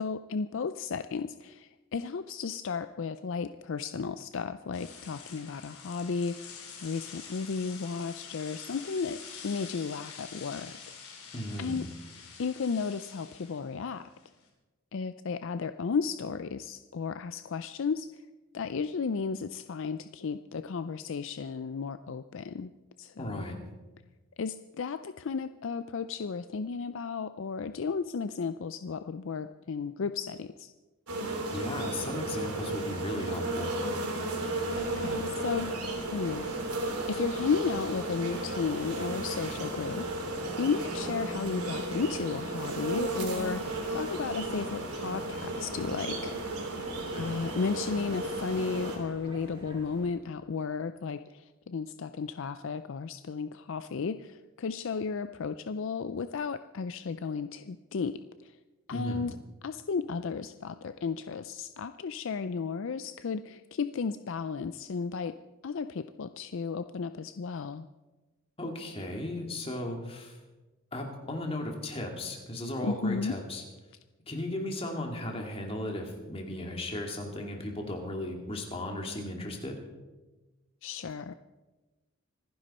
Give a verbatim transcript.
So, in both settings, it helps to start with light personal stuff like talking about a hobby, a recent movie you watched, or something that made you laugh at work. And Hmm. you can notice how people react. If they add their own stories or ask questions, that usually means it's fine to keep the conversation more open. So, Right. is that the kind of uh, approach you were thinking about, or do you want some examples of what would work in group settings? Yeah, some examples would be really helpful. Okay, so hmm, if you're hanging out with a new team or a social group, you might share how you got into a hobby or talk about a favorite podcast you like. Uh, mentioning a funny or relatable moment at work, like getting stuck in traffic or spilling coffee, could show you're approachable without actually going too deep. And Hmm. asking others about their interests after sharing yours could keep things balanced and invite other people to open up as well. Okay, so uh, on the note of tips, because those are all great Hmm. tips, can you give me some on how to handle it if maybe I share something and people don't really respond or seem interested? Sure.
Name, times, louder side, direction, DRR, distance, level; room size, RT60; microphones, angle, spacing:
voice 1, 0.0-10.8 11.6-11.8 12.4-14.1 14.9-18.2 18.5-22.7 23.0-23.5 24.4-30.7 34.8-35.8 36.1-36.5 37.1-40.1 40.6-46.4 46.8-58.6 58.9-59.4 59.6-65.3 65.6-67.9 72.8-73.3 80.8-81.3, left 5 dB, 60° left, 12 dB, 0.4 m, -34 dB
sound 1, 4.7-14.5, left 6 dB, 80° left, 3.3 m, -47 dB
voice 2, 11.3-11.8 23.2-23.6 31.5-33.7 47.1-47.2 58.9-59.2 68.6-70.4 70.9-73.6 74.3-79.7, left 1 dB, 25° left, 2 dB, 2.3 m, -36 dB
sound 2, 31.1-49.0, right 2 dB, 85° right, 3.2 m, -34 dB
sound 3, 34.6-50.1, equal, 25° right, 4.1 m, -49 dB
25.5 x 10.5 x 4.3 m, 1.2 s
head